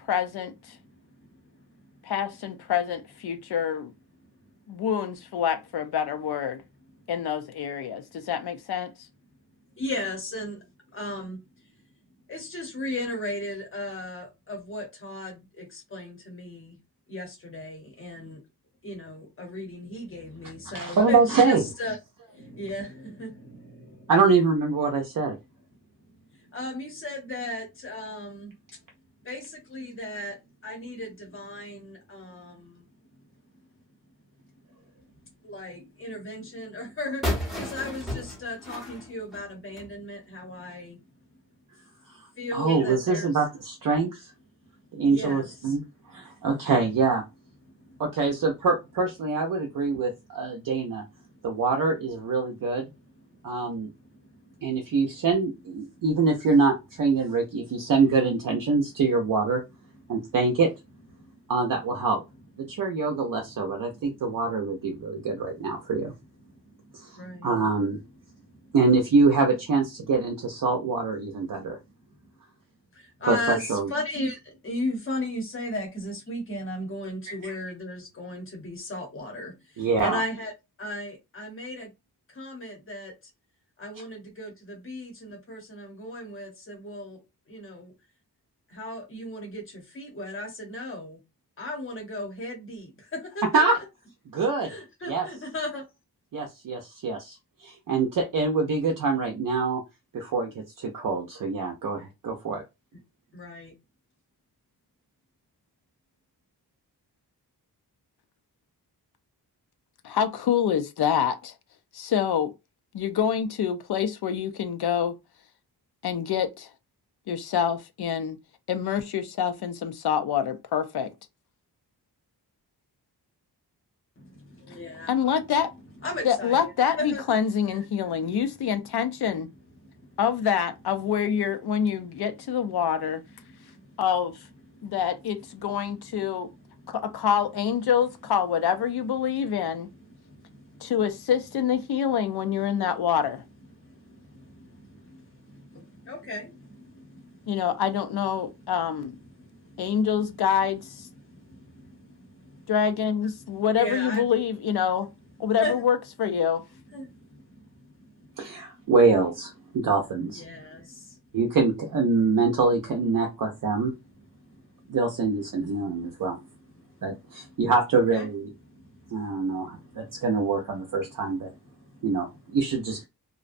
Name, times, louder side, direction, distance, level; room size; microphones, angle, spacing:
voice 1, 0.1-0.8 2.0-3.9 4.7-6.6 7.1-8.9 110.0-111.5 111.9-112.5 112.9-115.1 116.0-116.7 117.3-118.4 118.7-121.1 125.1-125.7 126.2-129.5 130.2-133.2 134.0-134.4 134.8-136.5 136.9-139.9 140.8-143.4 147.5-149.2 149.8-151.1 152.7-155.1 155.4-156.6, left 8 dB, 70° left, 0.5 m, -26 dB
voice 2, 0.9-1.7 2.0-2.1 9.8-11.4 12.3-16.8 17.1-18.4 18.8-22.0 22.3-24.1 26.3-28.5 29.2-32.8 35.4-41.0 42.4-43.3 45.1-45.8 46.1-46.2 46.6-46.9 47.7-48.0 51.2-51.4 53.3-53.8 54.1-54.8 60.1-60.2 61.2-61.4 62.6-62.8 63.9-64.3 65.0-65.3 66.5-67.5 68.5-68.7 71.8-71.9 72.9-80.5 80.8-81.9 82.3-83.1 83.8-87.2 87.5-87.9 88.7-91.2 91.6-93.8 94.7-95.8 103.3-103.7 124.2-125.1 126.0-126.7 127.0-127.2 129.8-130.1 133.5-134.0 134.7-134.9 135.7-135.8 136.2-136.4 136.8-137.0 139.3-139.6 140.1-140.9 143.8-147.6 148.6-148.7 149.3-150.0 151.2-152.7 153.4-154.3 155.6-155.7 156.9-158.9 160.3-161.2 164.4-164.9 165.8-166.1 166.7-167.0 168.1-168.3 168.7-170.2 171.8-172.2, left 1 dB, 30° left, 0.8 m, -37 dB
voice 3, 20.7-21.6 24.1-25.4 42.5-44.3 44.9-45.8 46.1-47.2 48.0-51.0 51.4-52.8 53.4-53.9 54.6-59.6 60.1-60.7 61.5-62.2 62.6-66.1 66.9-68.0 68.7-71.8 73.3-73.9 77.3-77.5 79.8-80.2 93.5-93.8 94.3-94.7 95.1-95.3 96.3-97.4 97.6-99.8 100.1-100.5 100.8-102.6 158.4-160.4 161.3-163.9 164.9-166.4 167.0-168.5 169.1-171.5 172.0-173.0, right 4 dB, 55° right, 0.5 m, -24 dB
sound 1, 37.2-39.9, left 1 dB, ahead, 0.7 m, -32 dB
2.5 x 2.1 x 2.5 m
wide cardioid pair, 180°, 40 cm